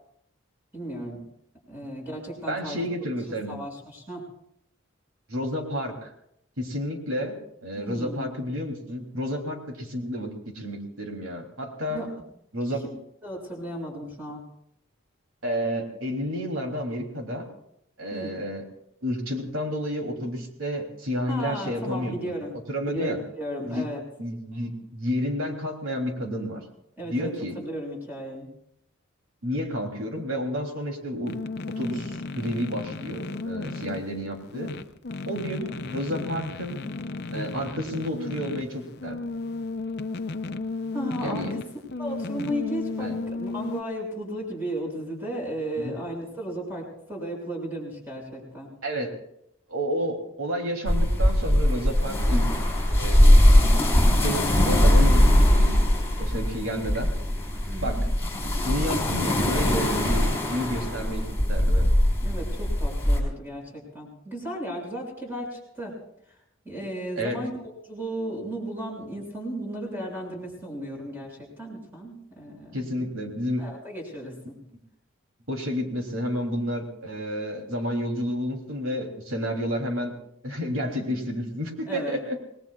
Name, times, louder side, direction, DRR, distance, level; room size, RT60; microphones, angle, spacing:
voice 1, 0.7-1.2 1.7-2.8 3.5-4.2 7.7-8.3 11.9-12.1 13.2-14.4 18.1-18.3 21.3-22.5 22.9-24.0 27.0-28.5 40.9-41.6 42.0-48.7 57.7-58.0 62.2-66.0 66.3-66.4 66.6-73.0 73.6-74.6 81.9-82.2, equal, 10° right, -1 dB, 6.2 m, -35 dB
voice 2, 2.5-3.6 5.3-6.1 6.6-7.3 7.6-10.3 10.5-12.0 12.5-12.8 15.4-17.4 18.0-18.6 19.0-22.3 22.7-23.2 23.6-23.9 24.2-26.6 27.1-27.6 29.4-31.3 31.7-34.7 35.3-36.8 37.3-39.2 41.2-41.5 43.0-43.2 45.8-45.9 48.8-49.1 49.7-52.5 52.9-53.2 54.2-55.2 55.5-55.8 56.2-57.1 57.8-58.0 58.6-61.2 61.5-61.9 67.2-67.4 72.7-73.6 75.5-80.1 80.4-82.4, equal, 80° right, 2 dB, 3.0 m, -30 dB
sound 1, 31.3-43.8, left 3 dB, 50° left, 0.6 m, -34 dB
sound 2, 50.9-63.2, left 1 dB, 10° left, 4.9 m, -21 dB
27.5 x 19.0 x 2.4 m, 0.75 s
head